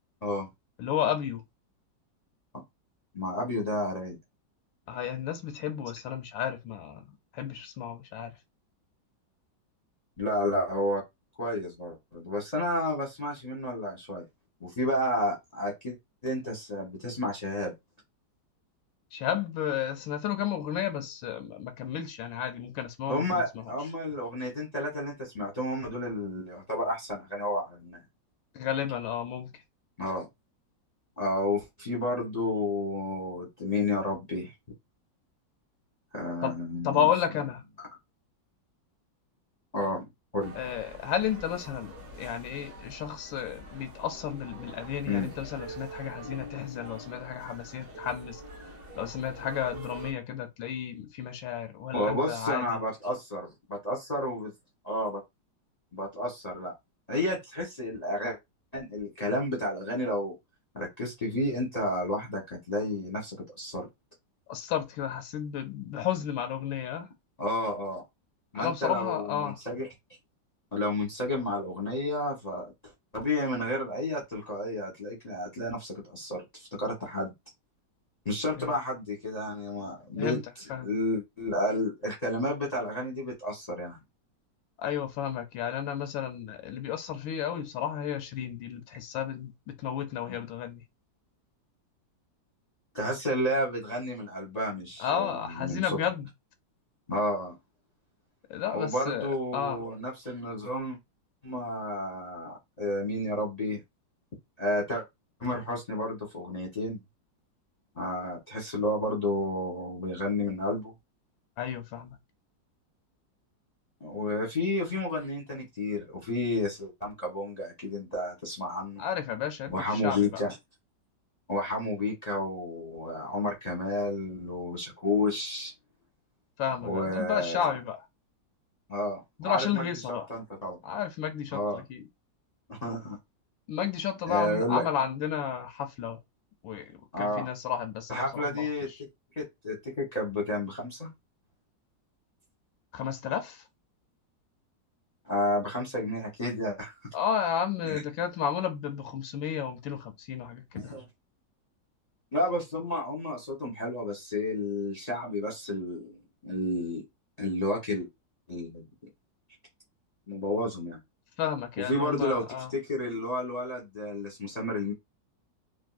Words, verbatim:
اه. اللي هو ابيو. مع ابيو ده رايق. هي الناس بتحبه بس انا مش عارف، ما بحبش اسمعه، مش عارف. لا لا هو كويس برضه، بس انا ما بسمعش منه الا شويه. وفي بقى اكيد انت س- بتسمع شهاب. شهاب آه، سمعت له كام اغنيه بس آه، ما ما كملش يعني، عادي ممكن اسمعه ممكن ما هما هما اسمعوش. الاغنيتين ثلاثه اللي انت سمعتهم هم دول اللي يعتبر احسن اغاني هو عملناها. غالبا اه ممكن. اه. اه وفي برضه مين يا ربي. طب طب اه. اقول لك انا، آه، قول. آه، هل انت مثلا يعني ايه شخص بيتأثر بال- بالاغاني؟ يعني مم. انت مثلا لو سمعت حاجة حزينة تحزن، لو سمعت حاجة حماسية تتحمس، لو سمعت حاجة درامية كده تلاقيه في مشاعر، ولا هو انت بص انا عادي؟ بتاثر بتاثر وبت... اه بت... بتاثر. لا هي تحس الاغاني، الكلام بتاع الاغاني لو ركزت فيه انت لوحدك هتلاقي نفسك اتاثرت. أثرت كده، حسيت ب- بحزن مع الأغنية ها؟ اه اه. ما انا انت بصراحة لو اه منسجم لو منسجم مع الاغنيه فطبيعي من غير اي تلقائيه هتلاقيك هتلاقي نفسك اتاثرت افتكرت حد. مش شرط فهم- بقى حد كده يعني ما فهمتك بت... فاهم. ال... ال... الكلمات بتاع الاغاني دي بتاثر يعني. ايوه فاهمك. يعني انا مثلا اللي بيأثر فيا قوي بصراحة هي شيرين، دي اللي بتحسها بت- بتموتنا وهي بتغني. تحس ان هي بتغني من قلبها مش اه من حزينة صوتها. بجد. اه. لا بس وبرضو اه نفس النظام. آه آه، مين يا ربي. آه تامر حسني برضو في اغنيتين. آه تحس ان هو برضو بيغني من قلبه. ايوه فاهمك. وفي في مغنيين تاني كتير وفي اسلام كابونجا اكيد انت هتسمع عنه. عارف يا باشا، انت في وحمو الشعبي بيكا. بقى. وحمو بيكا وعمر كمال وشاكوش. فاهمك، دول بقى و الشعبي بقى. اه دول عشان وعارف مجدي الهيصة بقى. شطة انت طبعا. عارف مجدي شطة اه. أكيد. مجدي شطة ده آه، عم- يقول عمل لك. عندنا حفلة، و- وكان في اه ناس راحت بس أنا الحفلة بصراحة ما دي رحتش. التيكت التيكت كان بكام بخمسة. خمسة آلاف؟ آه بخمسة جنيه أكيد يعني. اه يا عم، ده كانت معمولة ب خمسمية و ميتين وخمسين وحاجات كده. لا بس هم هم صوتهم حلوة بس الشعبي بس ال... ال... اللي واكل ال- مبوظهم يعني. فاهمك، وفي يعني هم برضه لو اه. تفتكر اللي هو الولد اللي اسمه سامر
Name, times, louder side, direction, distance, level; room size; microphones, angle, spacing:
voice 1, 0.8-1.4 4.9-8.4 19.1-23.7 28.5-29.5 36.4-36.6 36.8-37.6 40.6-48.4 48.9-52.8 64.5-67.1 68.5-69.6 78.6-78.8 80.2-80.9 84.8-90.8 95.0-96.3 98.5-99.9 111.6-112.2 119.0-120.4 126.6-128.0 129.4-130.3 130.8-132.0 133.7-136.2 136.6-136.9 137.2-138.6 138.9-139.0 142.9-143.6 147.1-150.9 161.4-162.7, left 9 dB, 90° left, 1.3 m, -32 dB
voice 2, 3.1-4.2 10.2-11.0 11.4-14.2 14.6-15.9 16.2-17.7 23.1-28.0 30.0-30.3 31.2-34.5 36.1-37.1 39.7-40.0 40.3-40.5 45.1-45.3 51.9-54.5 54.8-55.2 55.9-56.7 57.1-58.4 58.7-60.3 60.7-63.9 67.4-68.0 68.5-69.9 70.7-72.7 73.1-77.3 78.2-80.4 80.8-84.0 90.3-90.4 92.9-96.0 97.1-97.6 98.7-101.0 101.4-103.8 104.6-105.0 105.4-107.0 108.0-110.9 114.0-119.0 119.7-120.5 121.5-125.7 126.8-127.7 128.9-129.8 130.1-130.8 131.5-131.8 132.7-133.2 134.3-134.8 137.1-137.5 138.1-138.9 139.4-141.1 145.3-146.9 147.9-148.0 150.7-151.1 152.3-156.2 156.4-157.0 157.4-158.1 158.5-158.8 160.3-161.0 161.9-162.4 162.7-164.9, left 1 dB, 35° left, 0.6 m, -31 dB
audience-orchestra-warmup, 40.4-50.1, right 1 dB, 50° right, 0.5 m, -45 dB
3.4 x 2.5 x 2.3 m
omnidirectional pair, 2.0 m